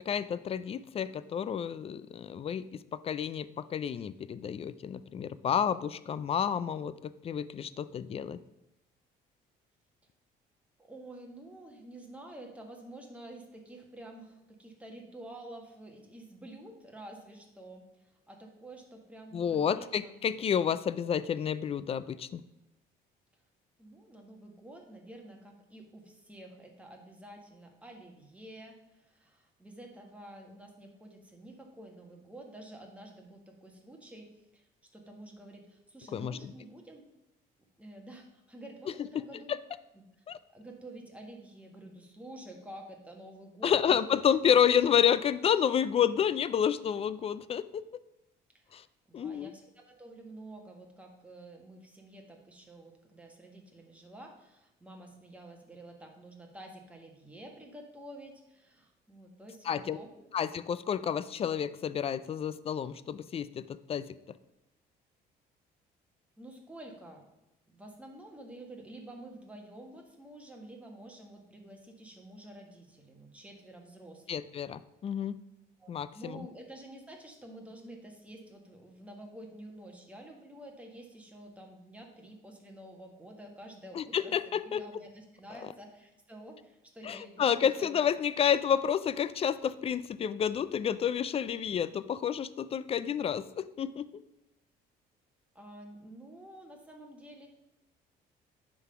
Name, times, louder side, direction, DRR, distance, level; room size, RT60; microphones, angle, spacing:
voice 1, 0.0-2.7 2.9-8.4 19.3-22.4 36.1-36.4 39.5-39.6 40.3-40.4 43.6-47.8 48.7-48.8 49.1-49.5 59.7-60.0 60.3-64.1 74.3-75.4 75.9-76.5 83.9-84.8 87.0-94.1, left 8 dB, 35° left, 16 dB, 0.4 m, -30 dB
voice 2, 10.9-20.1 23.8-37.0 37.8-39.5 39.9-40.0 40.5-44.0 48.5-60.1 66.4-67.3 67.7-74.5 75.8-88.0 95.5-97.5, right 1 dB, 10° right, 1 dB, 1.5 m, -49 dB
9.5 x 3.8 x 5.7 m, 0.91 s
cardioid pair, 110°, 17 cm